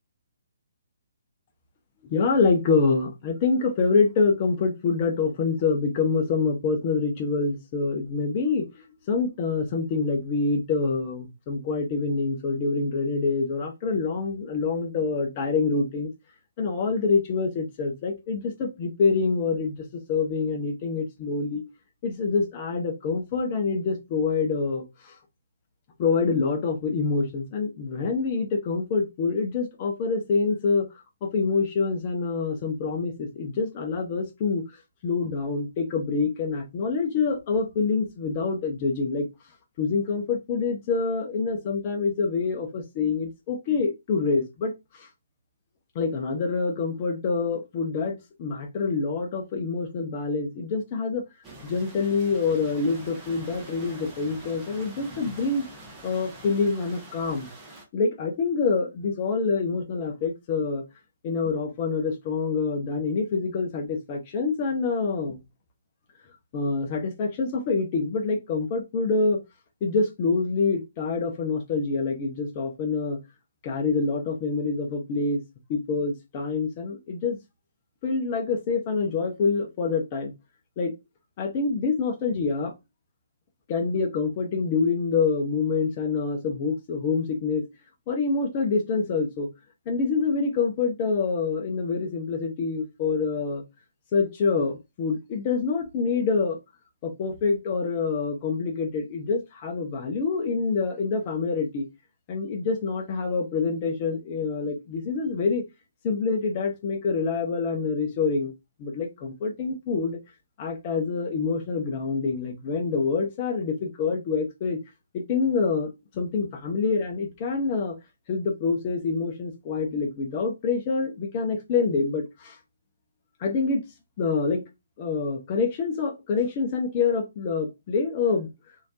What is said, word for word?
Yeah, like uh, I think a favorite uh, comfort food that often uh, become uh, some uh, personal rituals. Uh, it may be some uh, something like we eat uh, some quiet evenings or during rainy days or after a long, a long uh, tiring routines. And all the rituals itself, like it just a preparing or it just a serving and eating it slowly. It's just add a comfort and it just provide a provide a lot of emotions. And when we eat a comfort food, it just offer a sense uh, of emotions and uh, some promises. It just allows us to slow down, take a break, and acknowledge uh, our feelings without uh, judging. Like choosing comfort food, it's uh, in a sometimes it's a way of a saying it's okay to rest. But like another uh, comfort uh, food that's matter a lot of emotional balance. It just has a gently or uh, lift the food that release the tension and it just uh, bring uh, feeling and a calm. Like I think uh, this all uh, emotional effects uh, in our often are stronger than any physical satisfactions and uh, uh, satisfactions of eating. But like comfort food uh, is just closely tied of a nostalgia. Like it just often uh, carries a lot of memories of a place, people's times, and it just felt like a safe and a joyful for that time. Like I think this nostalgia can be a comforting during the moments and uh, some hooks, homesickness or emotional distance also. And this is a very comfort uh, in a very simplicity for uh, such uh, food. It does not need a, a perfect or uh, complicated. It just have a value in the in the familiarity, and it just not have a presentation. Uh, like this is a very simplicity that's make a reliable and reassuring. But like comforting food act as a emotional grounding. Like when the words are difficult to express, eating uh, something familiar and it can uh, help the process emotions quietly. Like without pressure we can explain them. But I think it's uh, like uh, connections or connections and care of uh, play a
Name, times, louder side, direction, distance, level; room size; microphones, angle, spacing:
voice 1, 2.0-8.7 9.1-16.1 16.6-21.6 22.0-25.1 26.0-30.9 31.2-34.6 35.0-39.3 39.8-45.1 45.9-51.2 51.6-55.7 56.0-57.5 57.9-60.8 61.2-65.4 66.5-69.4 69.8-73.2 73.6-75.4 75.7-77.4 78.0-80.3 80.8-80.9 81.4-82.7 83.7-87.7 88.1-89.5 89.9-93.6 94.1-96.6 97.0-101.9 102.3-105.6 106.0-108.5 108.8-110.2 110.6-114.8 115.1-118.0 118.3-122.6 123.4-123.8 124.2-124.6 125.0-128.5, left 4 dB, 30° left, 0.8 m, -26 dB
sound 1, 51.4-57.8, right 1 dB, 10° right, 1.0 m, -45 dB
3.2 x 2.8 x 2.5 m
figure-of-eight pair, 135°, 0 cm